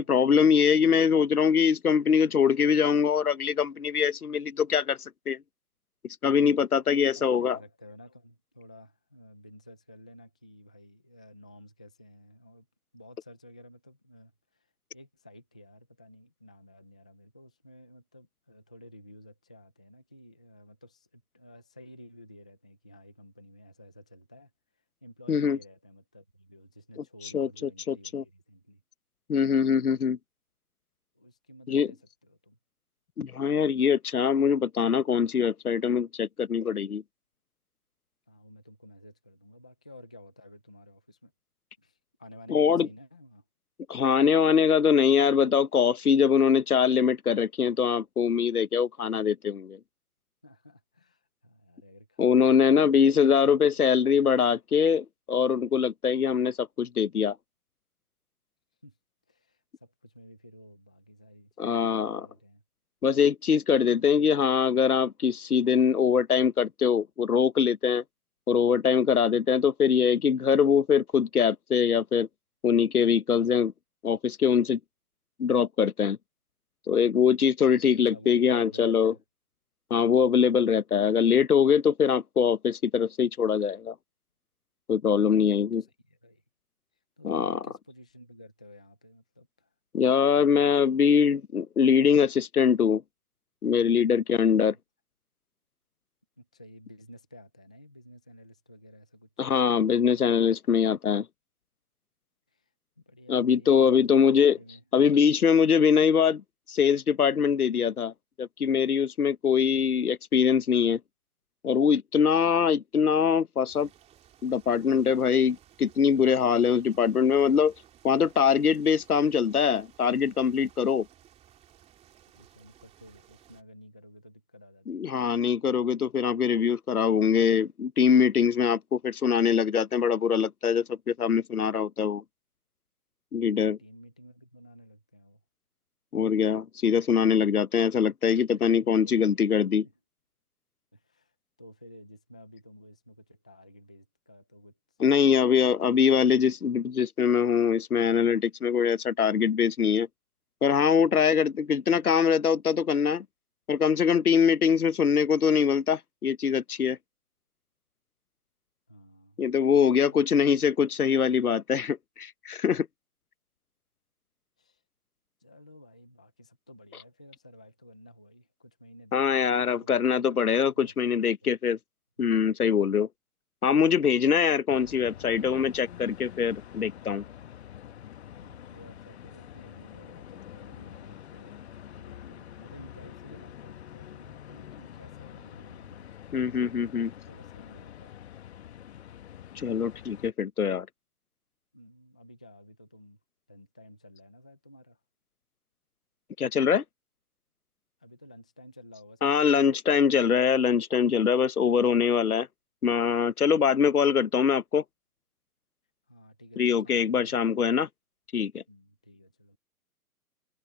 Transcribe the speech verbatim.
Problem ये है कि मैं सोच रहा हूँ कि इस कंपनी को छोड़ के भी जाऊंगा और अगली कंपनी भी ऐसी मिली तो क्या कर सकते हैं, इसका भी नहीं पता था कि ऐसा होगा। लगता है ना तुम थोड़ा बिन सर्च कर लेना कि भाई नॉर्म्स कैसे हैं, और बहुत सर्च वगैरह में तो एक साइट थी यार, पता नहीं नाम याद नहीं आ रहा मेरे को, उसमें मतलब थोड़े रिव्यूज अच्छे आते हैं ना कि मतलब सही रिव्यू दिए रहते हैं कि हाँ ये कंपनी में ऐसा ऐसा चलता है, एम्प्लॉय दिए रहते हैं मतलब रिव्यूज जिसने छोड़ अच्छा अच्छा अच्छा अच्छा हम्म हम्म हम्म हम्म उसकी मदद ये ले सकते हो तुम। हाँ यार ये अच्छा, मुझे बताना कौन सी वेबसाइट है, मुझे चेक करनी पड़ेगी। हाँ वो मैं तुमको मैसेज कर दूंगा। बाकी और क्या होता है फिर तुम्हारे ऑफिस में, आने वाने का और सीन है वहाँ? खाने वाने का तो नहीं यार, बताओ कॉफी जब उन्होंने चार लिमिट कर रखी है तो आपको उम्मीद है क्या वो खाना देते होंगे? अरे अगर खाना उन्होंने ना बीस हजार रुपये सैलरी बढ़ा के और उनको लगता है कि हमने सब कुछ दे दिया। सब कुछ में भी फिर वो बाकी सारी चीजें आ, जोड़ देते हैं। बस एक चीज कर देते हैं कि हाँ अगर आप किसी दिन ओवर टाइम करते हो वो रोक लेते हैं और ओवर टाइम करा देते हैं, तो फिर ये है कि घर वो फिर खुद कैब से या फिर उन्हीं के व्हीकल्स हैं ऑफिस के, उनसे ड्रॉप करते हैं। तो एक वो चीज़ थोड़ी ठीक अच्छा लगती वो है कि हाँ अवेलेबल चलो, रहता है। हाँ वो अवेलेबल रहता है। अगर लेट हो गए तो फिर आपको ऑफिस की तरफ से ही छोड़ा जाएगा, कोई प्रॉब्लम नहीं तब तो आएगी। सही है भाई। तो तुम किस हाँ पोजीशन पे करते हो यहाँ पे मतलब? यार मैं अभी लीडिंग असिस्टेंट हूँ, मेरे लीडर के अंडर। अच्छा ये बिजनेस पे आता है ना, ये बिजनेस एनालिस्ट वगैरह ऐसा कुछ? हाँ बिजनेस एनालिस्ट में ही आता है। बढ़िया है अभी तो बढ़िया है अभी तो मतलब मुझे कंपनी में। अभी बीच में मुझे बिना ही बात सेल्स डिपार्टमेंट दे दिया था, जबकि मेरी उसमें कोई एक्सपीरियंस नहीं है। और वो इतना इतना फसा डिपार्टमेंट है भाई, कितनी बुरे हाल है उस डिपार्टमेंट में। मतलब वहाँ तो टारगेट बेस्ड काम चलता है, टारगेट कंप्लीट करो। अच्छा मतलब फिर उसमें अगर नहीं करोगे तो दिक्कत आ जाती है। हाँ नहीं करोगे तो फिर आपके रिव्यूज खराब होंगे, टीम मीटिंग्स में आपको फिर सुनाने लग जाते हैं, बड़ा बुरा लगता है जब सबके सामने सुना रहा होता है वो लीडर। टीम मीटिंग में भी बनाने लगते हैं वो? और क्या, सीधा सुनाने लग जाते हैं, ऐसा लगता है कि पता नहीं कौन सी गलती कर दी। तो फिर जिसमें अभी तुमको इसमें कुछ टारगेट बेस्ड का तो कुछ सीन नहीं, नहीं है? अभी अभी वाले जिस जिसमें मैं हूँ इसमें एनालिटिक्स में कोई ऐसा टारगेट बेस नहीं है। पर हाँ वो ट्राई करते, जितना काम रहता है उतना तो करना है, पर कम से कम टीम मीटिंग्स में सुनने को तो नहीं मिलता, ये चीज़ अच्छी है। हाँ ये तो वो हो गया कुछ नहीं से कुछ सही वाली बात है। चलो भाई बाकी सब तो बढ़िया है। फिर अब सरवाइव तो करना हुआ ही, कुछ महीने देख हाँ के यार अब फिर करना तो पड़ेगा, कुछ महीने देख के फिर। हम्म सही बोल रहे हो। हाँ मुझे भेजना है यार कौन सी वेबसाइट है, वो मैं चेक करके फिर देखता हूँ। हम्म हम्म हम्म हम्म चलो ठीक है फिर तो यार। हम्म, अभी क्या, अभी तो तुम लंच टाइम चल रहा है ना शायद तुम्हारा? क्या चल रहा है? अभी तो लंच टाइम चल रहा होगा शायद। हाँ लंच टाइम चल रहा है, लंच टाइम चल रहा है, बस ओवर होने वाला है। मैं चलो बाद में कॉल करता हूँ मैं आपको, हाँ ठीक है, फ्री चलो होके शाम एक को बार कॉल शाम को, करना। है ना? ठीक है। हम्म, ठीक है चलो।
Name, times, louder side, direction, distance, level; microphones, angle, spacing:
voice 1, 0.0-5.0 5.3-5.4 6.2-7.6 25.3-25.6 27.3-27.5 27.9-28.2 29.3-30.2 31.7-31.9 33.2-37.0 42.5-42.9 43.9-49.8 52.2-57.4 61.6-62.3 63.0-68.0 68.5-72.3 72.6-73.7 74.0-74.8 75.4-76.2 76.9-79.1 79.9-83.9 84.9-85.8 87.2-87.6 89.9-93.0 93.6-94.7 99.4-101.3 103.3-104.6 104.9-106.4 106.7-108.1 108.4-111.0 111.6-113.9 114.4-117.7 118.0-121.1 124.9-132.2 133.3-133.8 136.1-139.8 145.0-150.1 150.6-153.2 153.7-157.0 159.4-162.9 169.1-171.8 172.2-173.1 173.6-177.2 186.3-187.1 189.6-190.9 196.4-196.8 199.2-202.5 202.8-204.8 206.6-207.9 208.3-208.6, left 7 dB, 75° left, 1.1 m, -23 dB
voice 2, 7.1-12.7 12.9-24.5 25.0-28.8 31.1-32.6 38.3-41.3 41.8-43.4 50.4-53.1 53.7-53.8 58.8-59.0 59.3-62.6 78.0-79.2 85.4-86.4 87.2-89.7 94.7-94.8 96.4-99.3 102.5-102.7 103.0-104.8 109.6-110.1 122.3-125.1 133.5-135.4 138.5-139.5 139.8-139.9 140.9-145.7 158.9-160.2 164.6-164.8 165.4-170.3 170.8-171.5 178.3-186.1 186.8-188.2 191.7-193.2 193.5-195.0 198.0-199.7 206.1-207.4 208.7-209.6, left 1 dB, 5° left, 0.4 m, -52 dB
sound 1, 113.7-123.6, right 10 dB, 15° right, 3.0 m, -58 dB
sound 2, 174.7-190.3, left 11 dB, 45° left, 1.3 m, -46 dB
figure-of-eight pair, 135°, 45 cm